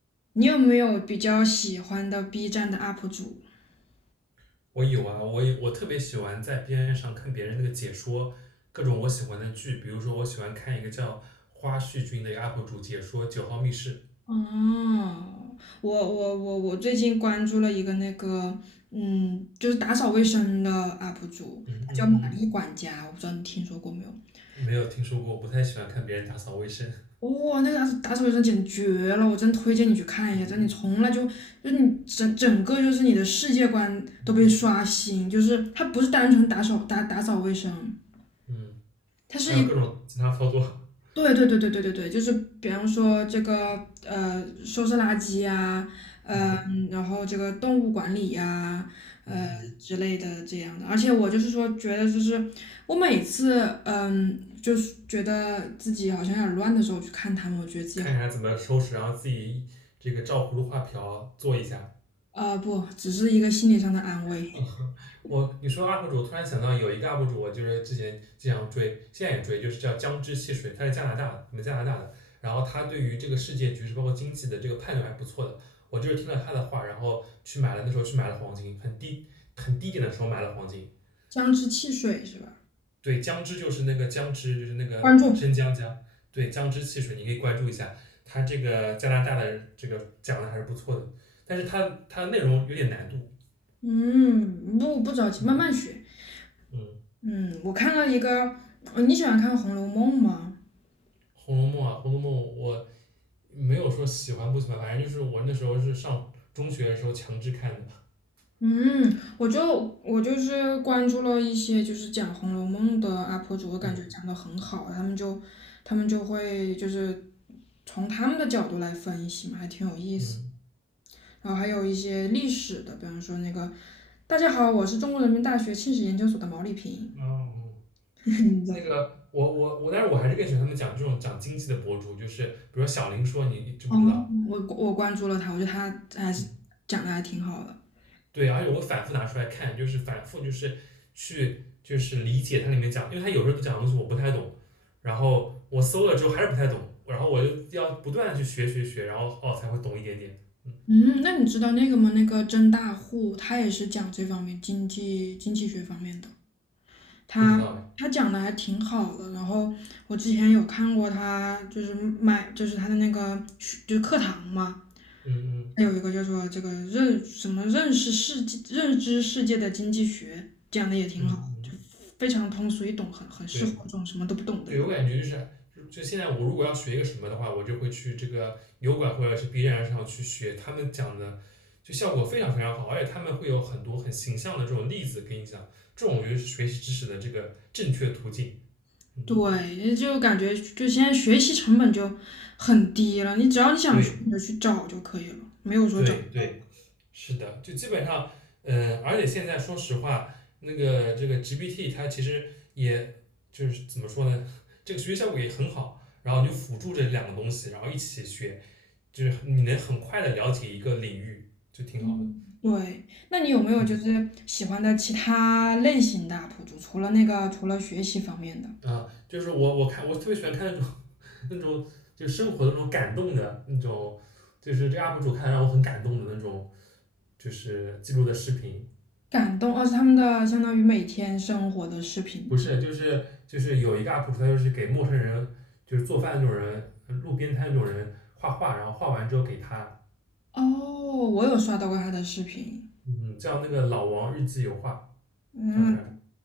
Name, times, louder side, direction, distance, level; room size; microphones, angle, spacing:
voice 1, 0.4-3.3 14.3-18.6 18.9-21.6 21.9-24.7 27.2-38.0 39.3-39.7 41.2-58.1 62.3-64.6 81.3-82.5 85.0-85.4 93.8-96.5 97.2-100.5 108.6-117.2 117.9-120.3 121.4-124.0 124.3-127.1 128.2-128.9 133.9-136.5 136.9-137.8 150.9-156.3 157.3-157.6 158.0-164.8 165.1-165.2 165.8-170.5 170.7-171.4 172.0-174.8 189.3-196.2 212.0-212.4 212.6-218.7 229.3-232.7 240.5-242.9 245.5-246.0, left 2 dB, 30° left, 0.4 m, -25 dB
voice 2, 4.7-8.4 8.7-14.0 21.7-22.3 24.6-27.0 30.6-30.7 38.5-38.7 39.4-40.8 46.3-46.5 49.3-49.7 58.0-59.7 60.0-61.9 64.5-79.2 79.6-80.9 83.0-85.0 85.4-85.9 86.3-91.1 91.5-93.3 95.4-95.5 96.7-97.0 101.5-102.9 103.5-106.3 106.5-108.0 113.8-114.1 120.2-120.5 127.1-127.7 128.7-134.2 138.3-140.9 141.2-144.5 145.0-150.3 150.6-150.8 157.4-157.8 165.2-165.7 171.2-171.7 173.5-173.7 174.7-181.3 181.8-185.6 186.0-188.5 189.2-189.4 193.9-194.1 196.0-196.5 197.1-198.4 198.6-203.1 203.5-204.6 204.9-205.9 206.2-208.7 209.1-211.4 211.8-212.3 218.8-224.2 224.6-226.6 227.4-228.9 232.5-235.5 235.9-239.9 243.0-245.0 245.7-246.0, left 1 dB, 50° right, 0.9 m, -28 dB
2.8 x 2.6 x 2.8 m
head